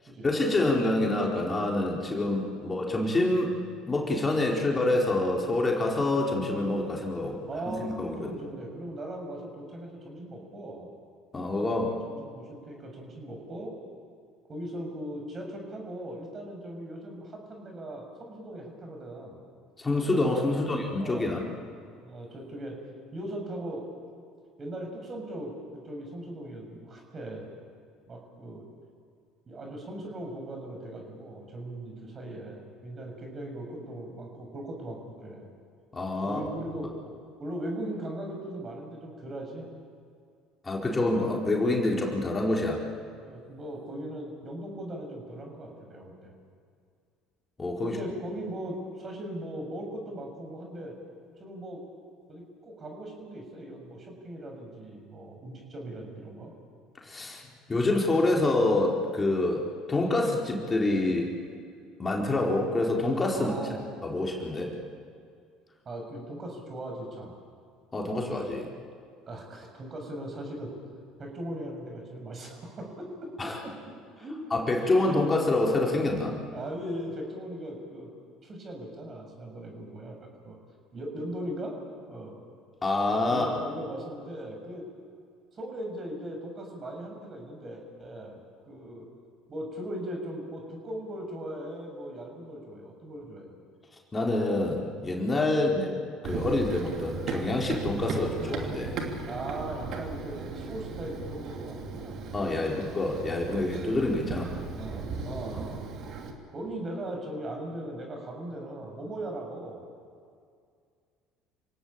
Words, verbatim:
몇 시쯤 가는 게 나을까? 나는 지금 뭐 점심 먹기 전에 출발해서 서울에 가서 점심을 먹을까 생각하고, 생각하고 아, 있거든. 좋네. 그럼 나랑 와서 도착해서 점심 먹고, 아, 내가 그거, 점심 모실 테니까 점심 먹고, 거기서 그 지하철 타고, 일단은 저기 요즘 핫한 데가 성수동이 핫하거든. 성수동, 성수동이 어느 어, 쪽이야? 어, 저쪽에 이 호선 타고 옛날에 뚝섬 쪽, 그쪽이 성수동이 핫해. 막 그, 아주 성스러운 공간으로 돼가지고 젊은이들 사이에 굉장히, 굉장히 놀 것도 많고 볼 것도 많고 그래. 거기, 아, 그리고 물론 외국인 관광객들도 많은데 좀 덜하지. 아, 그쪽은 외국인들이 조금 덜한 곳이야. 어, 뭐 거기는 명동보다는 좀 덜한 것 같아 내가 볼 때. 어, 거기 근데 좋 거기 뭐 사실 뭐 먹을 것도 많고 뭐 한데 저는 뭐 어디 꼭 가보고 싶은 데 있어요. 이런 뭐 쇼핑이라든지 뭐 음식점이라든지 이런 거. 요즘 서울에서 그 돈가스 집들이 많더라고. 그래서 돈가스 맛집 아, 가보고 싶은데. 아, 그 돈가스 좋아하지 참. 아, 돈가스 좋아하지. 아, 그 돈가스는 사실은 백종원이 하는 데가 제일 맛있어. 아, 백종원 돈가스라고 새로 생겼나? 아니, 백종원이가 그 출시한 거 있잖아. 지난번에 그 뭐야, 그거 연- 연돈인가? 어, 거기가 아, 거기가 맛있는데 그 서울에 이제 이게 돈가스 많이 하는 데가 있는데 그 뭐 주로 이제 좀 뭐 두꺼운 걸 좋아해, 뭐 얇은 걸 좋아해, 어떤 걸 좋아해? 나는 옛날 그 어릴 때 먹던 경양식 돈가스가 좀 좋은데. 아, 약간 그 시골 스타일 그런 거 좋아하는구나. 어, 얇은 거, 얇은 거, 두드린 거 있잖아. 어, 어, 어. 거기 내가 저기 아는 데는 내가 가본 데는 모모야라고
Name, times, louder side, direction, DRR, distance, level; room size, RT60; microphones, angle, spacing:
voice 1, 0.2-3.5 3.9-8.1 11.3-11.9 19.8-21.4 35.9-36.4 40.6-42.8 47.6-48.0 57.0-57.4 57.7-61.3 62.0-63.5 64.0-64.7 67.9-68.7 73.4-73.6 74.5-76.4 82.8-83.6 94.1-96.0 96.2-99.0 102.3-104.5, left 2 dB, 20° left, -1 dB, 4.4 m, -27 dB
voice 2, 2.6-2.9 7.5-7.9 8.1-10.9 11.8-13.7 14.5-19.3 20.5-22.8 23.1-23.8 24.6-25.5 25.8-27.5 28.1-28.7 29.5-35.5 36.2-36.9 37.4-39.7 43.2-46.3 47.8-50.9 51.4-51.8 52.3-56.5 63.4-63.8 65.9-67.3 69.3-70.7 71.2-73.1 73.6-73.7 74.1-74.4 74.7-75.3 76.5-78.1 78.4-80.2 80.4-80.6 80.9-81.8 82.1-82.4 83.3-84.9 85.5-88.4 88.7-89.0 89.5-93.5 95.6-95.9 99.3-102.1 104.3-105.8 106.5-109.8, right 1 dB, 35° right, 2 dB, 7.2 m, -39 dB
Run, 96.2-106.3, right 4 dB, 55° right, 3.1 m, -36 dB
27.5 x 17.5 x 8.9 m, 2.2 s
hypercardioid pair, 65°, 0 cm